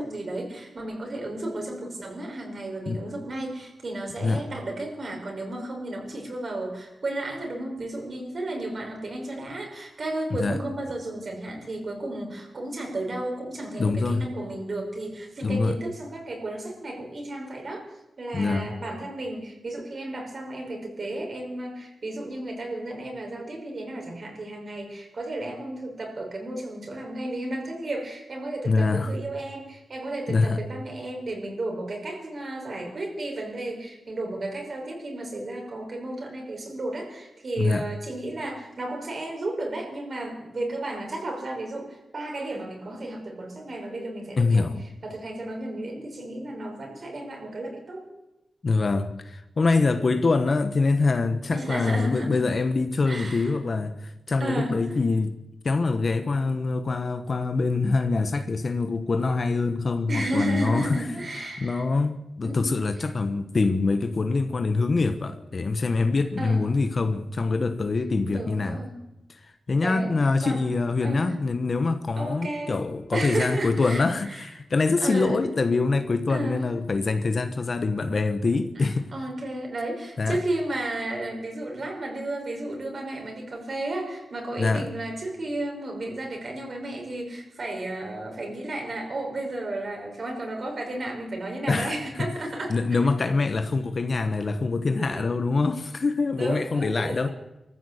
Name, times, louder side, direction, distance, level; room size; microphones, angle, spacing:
voice 1, 0.0-17.9 18.2-44.7 45.0-48.1 51.5-52.5 53.1-53.5 54.4-54.7 60.1-61.8 62.4-62.8 66.4-66.6 68.3-69.0 69.8-70.1 70.4-70.7 71.0-71.3 72.1-72.7 73.1-74.4 75.0-75.4 76.3-76.6 78.8-92.8 94.9-95.2 96.4-97.3, right 1 dB, 45° right, 5.6 m, -33 dB
voice 2, 13.8-14.2 15.4-15.8 18.3-18.7 28.6-29.1 30.3-30.6 37.6-37.9 44.4-44.8 48.6-55.4 55.6-61.1 61.6-68.8 69.4-79.1 80.2-80.4 84.6-84.9 91.7-92.3 92.7-97.3, left 3 dB, 40° left, 1.1 m, -24 dB
24.0 x 14.5 x 8.1 m
wide cardioid pair, 160°, 0 cm